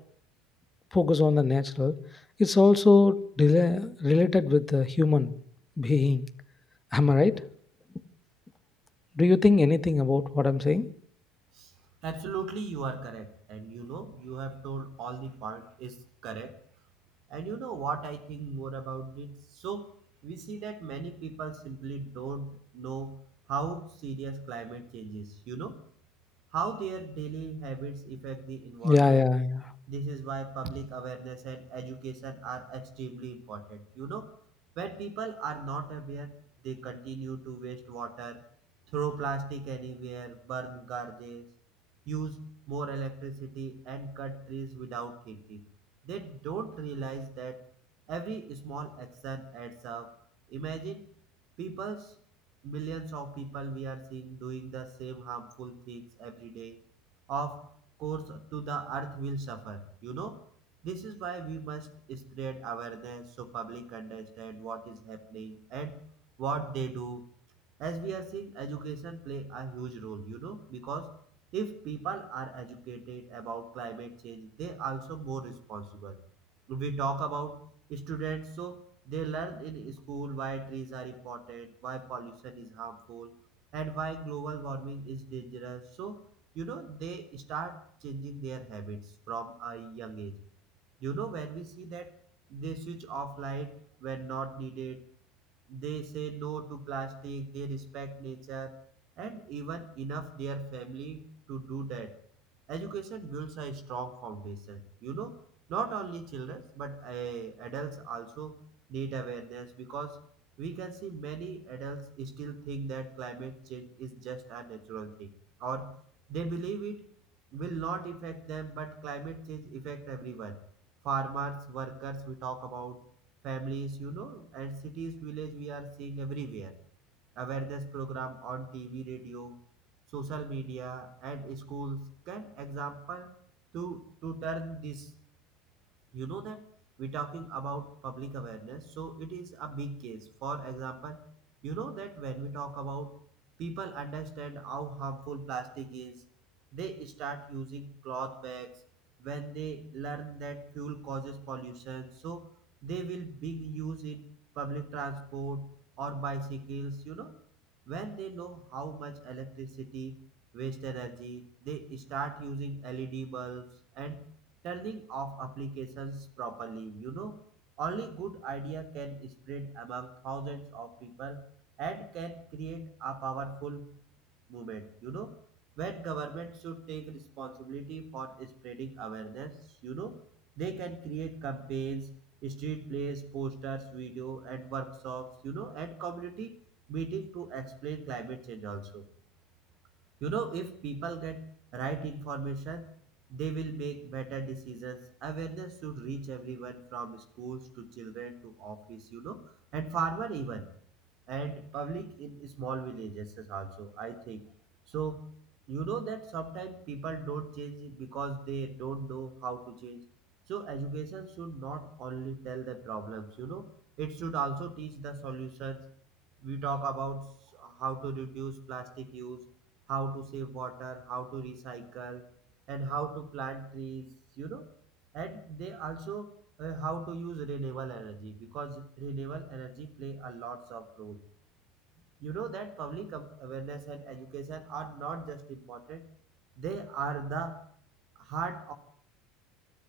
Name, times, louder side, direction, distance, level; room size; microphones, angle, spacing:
voice 1, 0.9-2.0 2.4-5.4 5.8-6.3 6.9-7.4 9.2-10.9 28.8-29.6, left 3 dB, 15° left, 1.9 m, -22 dB
voice 2, 12.0-16.5 17.3-19.9 20.2-23.2 23.5-25.8 26.5-29.3 29.9-34.3 34.8-36.3 36.6-38.4 38.9-41.4 42.1-45.6 46.0-47.6 48.1-50.1 50.5-51.1 51.6-52.2 52.6-56.8 57.3-57.7 58.0-60.4 60.8-66.0 66.4-67.2 67.8-71.1 71.5-76.2 76.7-77.6 77.9-78.8 79.0-83.3 83.7-86.2 86.5-90.3 91.0-92.1 92.5-95.0 95.7-98.7 99.2-102.1 102.7-105.3 105.7-108.6 108.9-110.2 110.6-115.3 115.6-115.9 116.3-117.0 117.5-120.6 121.0-123.0 123.4-126.7 127.4-129.5 130.1-133.3 133.7-135.1 136.1-136.6 137.0-141.3 141.6-143.1 143.6-146.2 146.7-148.7 149.2-152.4 152.8-154.2 154.6-155.7 156.0-157.3 157.9-160.2 160.5-163.7 164.0-164.3 164.6-167.3 167.8-171.4 171.8-173.9 174.5-175.3 175.8-180.1 180.6-182.1 182.4-186.5 186.9-189.0 190.2-191.4 191.7-192.9 193.3-199.4 199.7-200.7 201.3-204.4 204.9-205.3 205.7-210.0 210.5-213.7 214.0-215.8 216.4-219.4 219.9-222.2 222.7-224.1 224.4-224.6 225.1-226.3 226.6-231.2 232.2-236.0 236.6-237.6 238.2-238.7, right 5 dB, 55° right, 3.7 m, -38 dB
25.0 x 14.0 x 9.6 m
hypercardioid pair, 75°, 0 cm